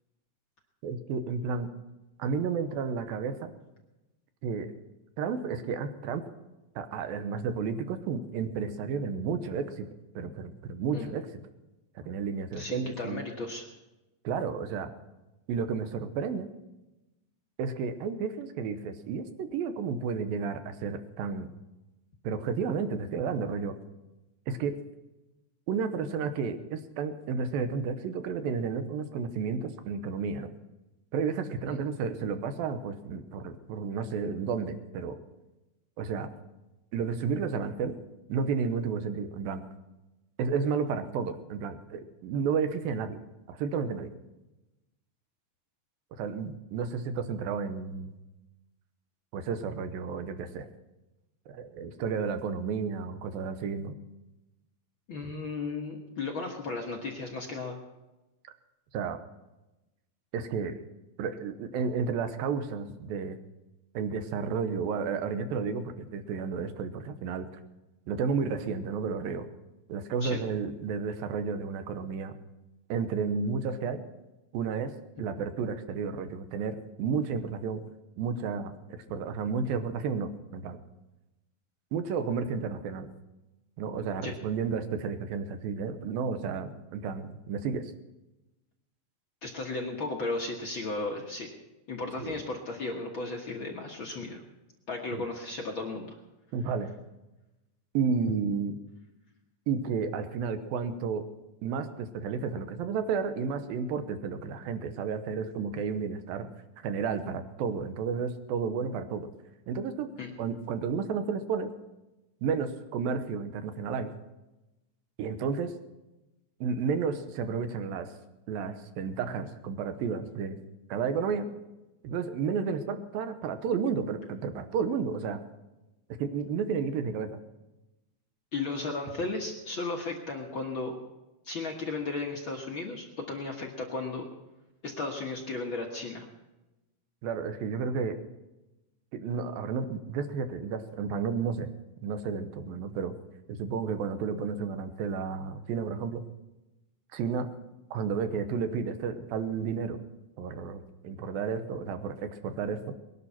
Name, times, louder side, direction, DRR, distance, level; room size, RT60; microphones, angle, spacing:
voice 1, 0.8-1.7 2.2-3.5 4.4-4.7 5.2-6.2 6.8-9.9 10.2-11.4 12.0-13.2 14.2-14.9 15.5-16.5 17.6-21.5 22.2-23.8 24.5-24.7 25.7-30.5 31.1-35.2 36.0-36.3 36.9-38.0 38.3-39.6 40.4-43.2 43.5-44.1 46.2-48.1 49.3-50.7 51.5-54.0 58.9-59.2 60.3-60.8 61.2-63.4 63.9-67.5 68.1-69.5 69.9-72.3 72.9-74.0 74.5-74.9 75.2-77.8 78.2-80.8 81.9-83.1 83.8-87.9 92.2-92.4 95.1-95.3 96.5-96.9 97.9-98.8 99.7-101.3 101.6-106.5 106.8-109.3 109.7-110.1 110.4-111.7 112.4-114.1 115.2-115.7 116.6-118.1 118.5-120.6 120.9-121.5 122.0-125.4 126.2-127.4 137.2-138.2 139.1-141.7 142.0-143.1 143.5-146.2 147.1-147.5 147.9-150.0 150.4-152.8, right 5 dB, 85° right, 9 dB, 2.9 m, -32 dB
voice 2, 12.6-13.7 55.1-57.8 70.2-70.4 84.2-84.3 89.4-91.5 91.9-94.4 94.9-96.1 110.2-110.3 128.5-131.0 131.4-134.3 134.8-136.3, left 3 dB, 50° left, 0 dB, 1.6 m, -35 dB
20.5 x 11.0 x 5.8 m, 1.0 s
omnidirectional pair, 4.1 m